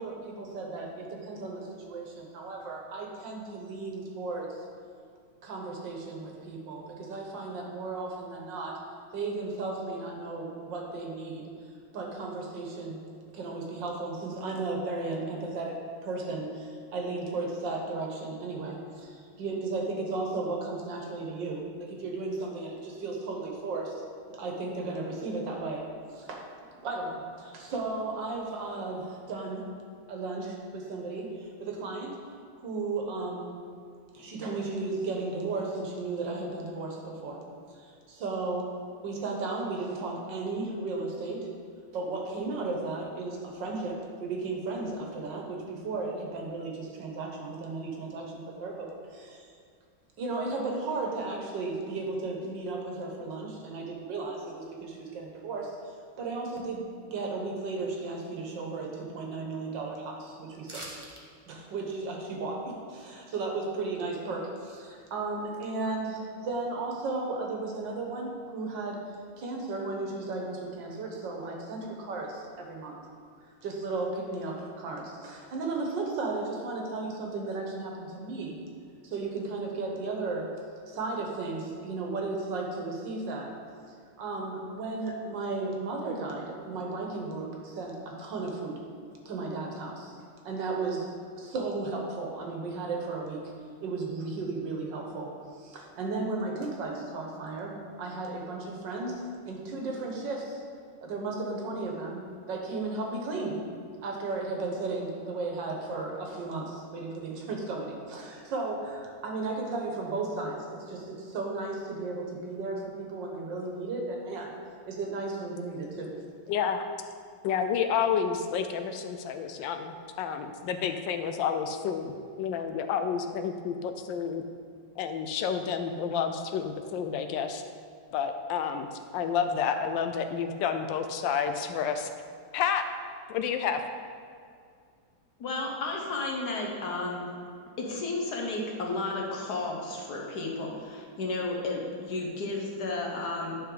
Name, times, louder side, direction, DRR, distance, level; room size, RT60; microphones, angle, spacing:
voice 1, 0.0-4.6 5.4-8.8 9.1-11.5 11.9-13.1 13.3-15.8 16.0-24.0 24.3-26.4 26.8-29.7 30.1-32.2 32.6-33.6 34.1-37.4 37.7-38.7 39.0-41.5 41.9-49.5 50.2-55.7 56.2-60.9 61.5-69.0 69.4-73.0 73.6-78.6 79.0-80.5 80.9-83.5 84.2-88.8 89.2-90.1 90.4-93.4 93.8-97.7 98.0-100.6 101.0-103.6 104.0-114.5 114.9-116.1, right 3 dB, 75° right, 0 dB, 1.8 m, -35 dB
sound 1, 60.6-61.2 61.6-61.7, right 1 dB, 30° right, 0.5 m, -42 dB
voice 2, 116.5-116.8 117.4-122.1 122.4-124.4 125.0-127.6 128.1-128.9 129.1-132.1 132.5-132.8 133.3-133.8, left 7 dB, 80° left, 8 dB, 1.3 m, -30 dB
voice 3, 135.4-137.3 137.8-143.6, left 2 dB, 60° left, 0 dB, 1.5 m, -33 dB
10.0 x 5.5 x 3.8 m, 2.2 s
omnidirectional pair, 2.0 m